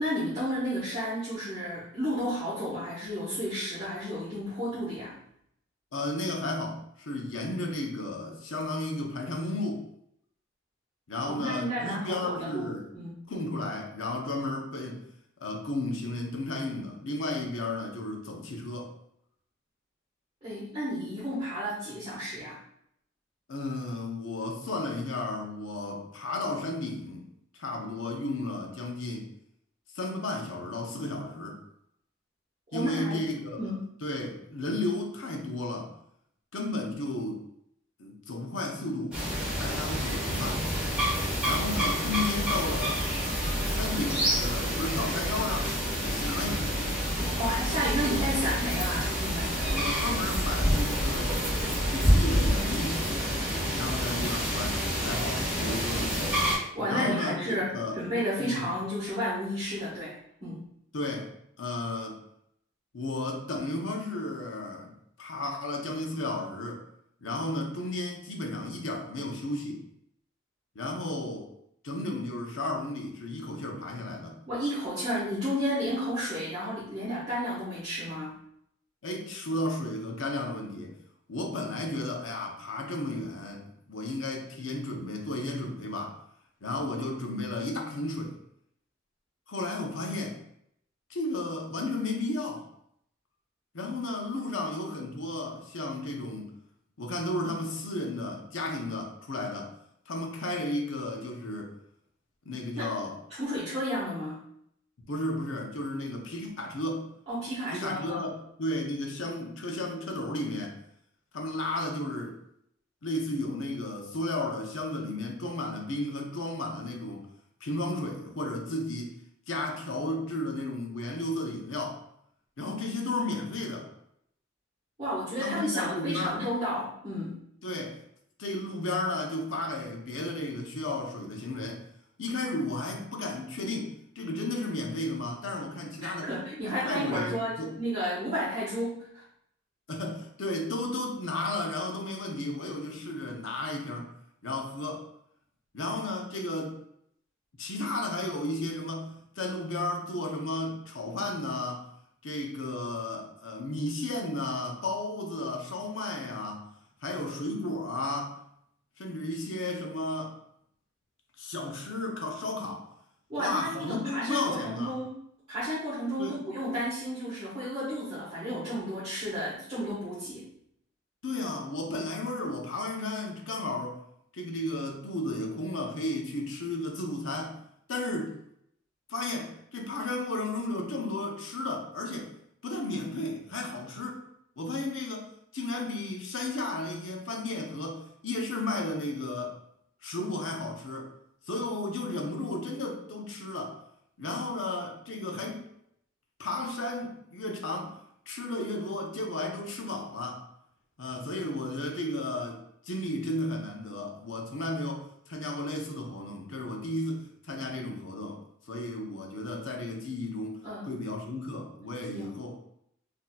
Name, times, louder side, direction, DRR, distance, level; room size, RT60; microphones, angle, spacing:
voice 1, 0.0-5.1 11.3-12.7 12.9-13.1 20.4-22.6 32.7-33.9 47.4-49.6 56.7-60.1 60.4-60.6 74.5-78.3 102.8-102.9 103.4-104.4 107.3-108.2 125.0-127.4 136.0-139.2 163.3-165.2 165.5-170.4 210.6-210.8 212.1-212.3, equal, 30° right, -11 dB, 1.4 m, -32 dB
voice 2, 5.9-9.8 11.1-12.8 13.3-15.0 15.4-18.9 23.5-27.2 27.6-29.3 29.9-31.6 32.7-33.6 34.0-35.9 36.5-37.4 38.0-39.2 39.6-40.6 41.4-43.1 43.7-45.7 46.0-47.0 49.6-51.4 51.9-53.0 53.7-56.4 56.9-57.4 57.7-58.0 58.4-58.7 60.9-61.3 61.6-62.2 62.9-64.9 65.2-66.8 67.2-69.8 70.8-71.5 71.8-74.4 79.0-81.0 81.3-86.2 86.6-88.4 89.5-90.4 91.1-92.7 93.7-96.5 97.0-99.7 100.1-101.7 102.5-103.2 105.0-107.1 107.7-110.8 111.3-112.4 113.0-117.3 117.6-119.1 119.5-122.0 122.6-123.9 125.4-126.4 127.6-128.0 128.4-131.8 132.2-136.3 136.6-137.7 139.9-144.1 144.4-145.1 145.7-146.8 147.6-151.9 152.2-156.6 157.0-158.3 159.0-160.3 161.4-162.9 163.4-164.9 166.2-166.4 171.2-174.0 174.3-177.6 177.9-178.3 179.1-182.3 182.6-184.2 184.6-185.3 185.5-189.6 190.0-191.1 191.5-193.8 194.2-195.6 196.4-197.9 198.3-200.4 201.0-202.6 202.8-208.4 208.7-210.6 210.8-212.6, left 2 dB, 80° left, 2 dB, 0.6 m, -33 dB
sound 1, 39.1-56.6, equal, 5° right, 1.2 m, -28 dB
4.0 x 2.7 x 2.3 m, 0.72 s
head